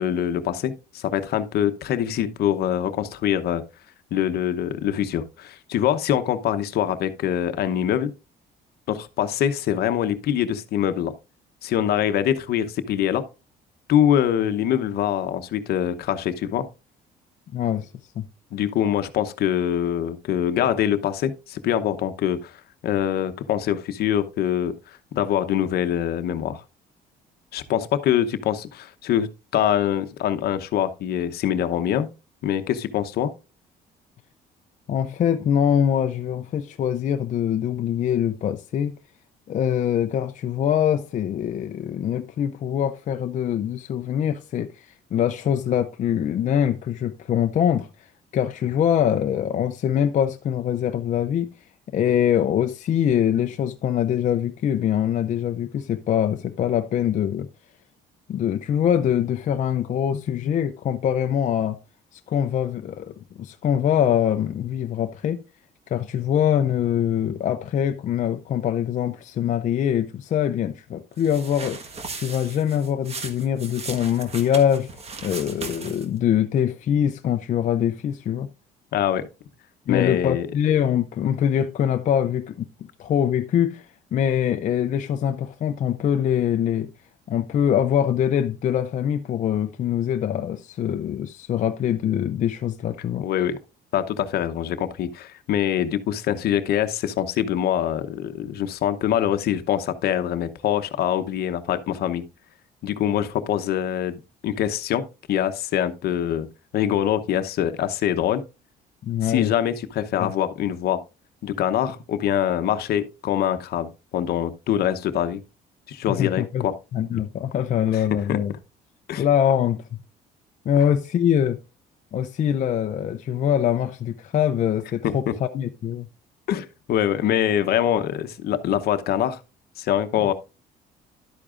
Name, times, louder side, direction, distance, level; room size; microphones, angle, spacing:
voice 1, 0.0-3.6 4.1-8.1 8.9-11.1 11.6-13.3 13.9-16.7 18.5-22.5 22.8-24.7 25.1-26.6 27.5-32.1 32.4-33.3 78.9-79.3 79.9-80.5 93.2-93.6 93.9-102.2 102.8-106.5 106.7-108.4 109.2-111.0 111.4-115.4 115.9-116.7 117.9-118.4 119.1-119.2 125.0-125.4 126.5-129.4 129.8-130.3, left 10 dB, 70° left, 0.9 m, -24 dB
voice 2, 17.5-17.9 18.2-18.3 34.9-38.9 39.5-47.9 48.3-51.5 51.9-57.5 58.3-61.8 62.1-65.4 65.9-71.8 72.2-74.9 75.2-78.5 79.9-82.7 83.0-86.9 87.3-93.2 109.0-109.5 110.2-110.3 116.1-118.5 119.2-119.9 120.6-121.6 122.1-126.1, left 9 dB, 50° left, 0.6 m, -23 dB
sound 1, 71.2-76.2, right 4 dB, 35° right, 1.5 m, -37 dB
11.5 x 8.5 x 2.5 m
cardioid pair, 110°, 17 cm